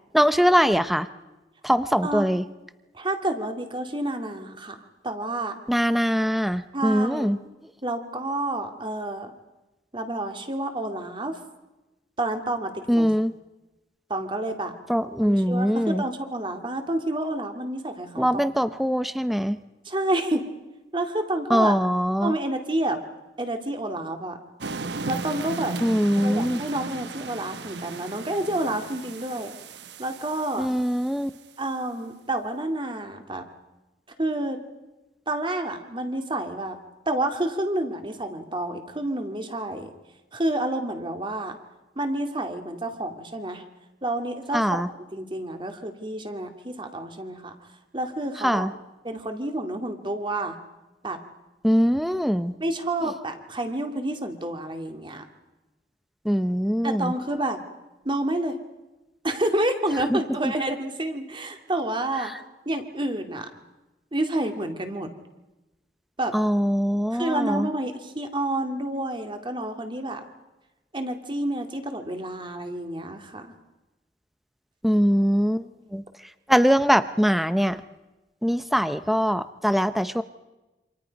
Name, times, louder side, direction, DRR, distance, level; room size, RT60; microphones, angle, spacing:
voice 1, 0.1-1.1 1.6-2.4 5.7-7.4 12.9-13.4 14.9-16.0 18.2-19.6 21.5-22.3 25.8-26.6 30.6-31.3 44.5-44.9 48.4-48.7 51.6-52.5 56.2-57.1 60.1-60.2 62.2-62.4 66.3-67.7 74.8-76.0 76.5-77.8 78.4-80.2, equal, ahead, 12 dB, 0.8 m, -22 dB
voice 2, 2.9-5.6 6.7-7.3 7.8-9.3 9.9-11.4 12.2-13.1 14.1-14.7 15.2-18.4 19.8-20.5 20.9-21.7 22.2-23.0 23.4-24.4 25.1-25.8 26.2-29.5 30.0-30.7 31.6-33.5 34.2-34.6 35.3-36.8 37.1-39.9 40.3-41.6 42.0-43.6 44.0-44.8 45.1-47.7 47.9-48.7 49.0-50.6 51.0-51.2 52.6-55.3 56.8-57.6 58.0-58.6 59.2-62.3 62.7-63.5 64.1-65.1 66.2-66.3 67.1-70.2 70.9-73.5, right 1 dB, 30° right, 5 dB, 2.4 m, -29 dB
sound 1, 24.6-31.3, right 3 dB, 80° right, 1.1 m, -36 dB
28.0 x 26.5 x 5.3 m, 1.1 s
head